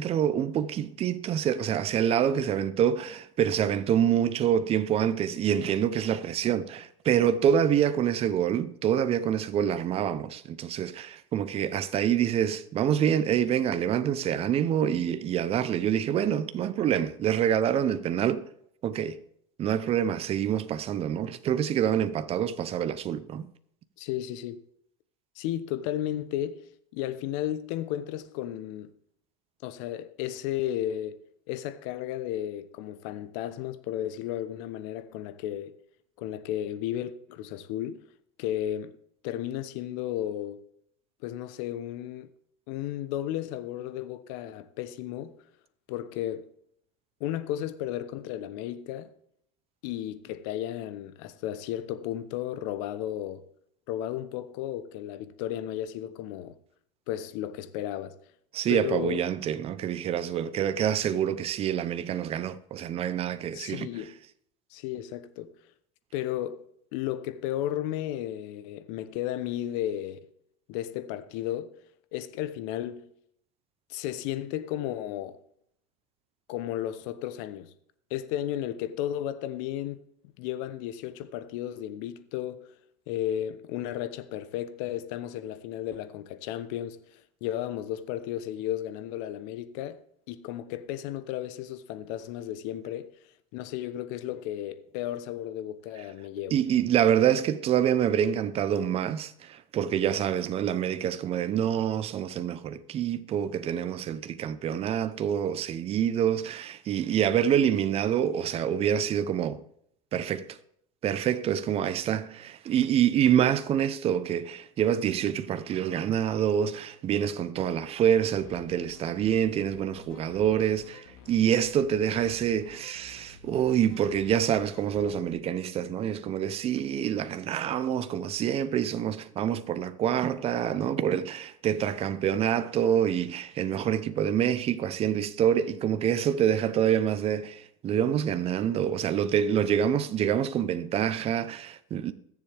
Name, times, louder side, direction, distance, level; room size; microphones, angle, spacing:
voice 1, 0.0-18.5 18.8-19.2 19.6-23.5 58.5-63.9 96.5-109.6 110.1-110.6 111.0-142.1, right 9 dB, 35° right, 0.8 m, -26 dB
voice 2, 24.0-24.6 25.4-26.6 26.9-28.9 29.6-31.2 31.5-35.7 36.2-38.0 38.4-39.0 39.2-40.6 41.2-42.3 42.7-45.4 45.9-46.5 47.2-49.1 49.8-53.5 53.9-56.6 57.1-58.2 58.7-59.2 63.5-64.1 64.7-65.5 66.1-66.6 66.9-70.2 70.7-71.8 72.1-73.1 73.9-75.4 76.5-77.7 78.1-80.0 80.4-82.7 83.1-90.0 90.3-93.1 93.5-96.6, left 12 dB, 65° left, 1.0 m, -34 dB
sound 1, 118.1-125.3, left 4 dB, 90° left, 3.2 m, -51 dB
21.0 x 7.3 x 3.5 m
supercardioid pair, 125°, 17 cm